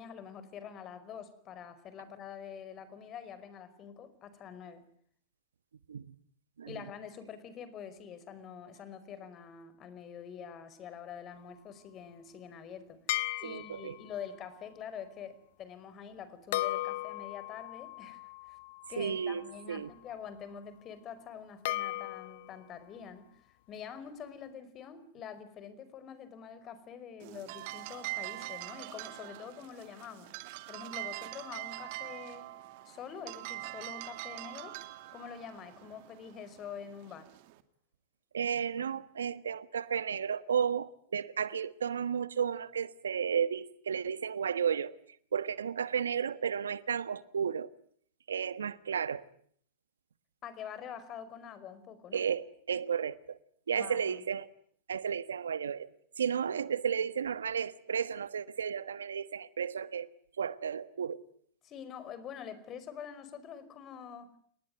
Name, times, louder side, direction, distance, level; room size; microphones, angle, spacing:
voice 1, 0.0-4.8 6.6-18.6 18.9-30.3 30.7-32.5 32.8-34.8 35.1-37.3 50.4-52.2 53.7-54.2 61.6-64.3, left 7 dB, 30° left, 5.0 m, -46 dB
sound 1, 13.1-14.1 16.5-19.6 21.6-22.6, left 18 dB, 60° left, 1.0 m, -37 dB
voice 2, 13.4-14.0 19.0-19.9 38.3-45.0 45.3-47.7 48.3-49.2 52.1-53.4 53.7-54.5 54.9-55.9 56.2-60.1 60.4-61.2, right 7 dB, 85° right, 1.3 m, -33 dB
sound 2, 27.2-37.6, right 18 dB, 55° right, 2.3 m, -43 dB
30.0 x 19.5 x 9.4 m
hypercardioid pair, 110°, 0 cm